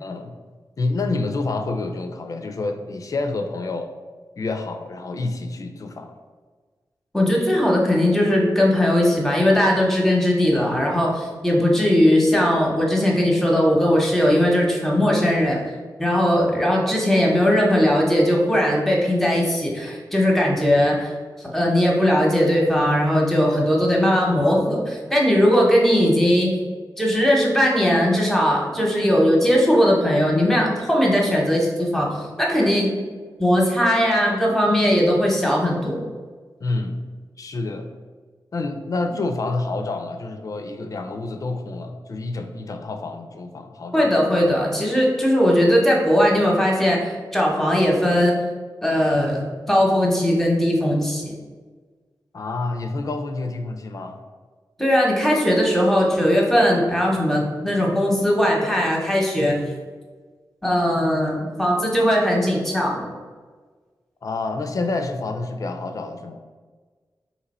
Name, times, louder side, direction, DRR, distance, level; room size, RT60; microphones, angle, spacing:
voice 1, 0.0-0.4 0.8-3.9 4.4-6.1 36.6-37.0 37.4-37.9 38.5-44.1 52.3-54.2 64.2-66.4, left 3 dB, 50° left, 5 dB, 0.4 m, -28 dB
voice 2, 7.1-15.6 16.0-21.1 21.5-26.6 27.0-33.0 33.4-36.0 43.9-48.4 48.8-51.3 54.8-59.7 60.6-63.1, equal, 5° left, -2 dB, 0.9 m, -19 dB
3.9 x 2.9 x 4.1 m, 1.4 s
wide cardioid pair, 120°, 8 cm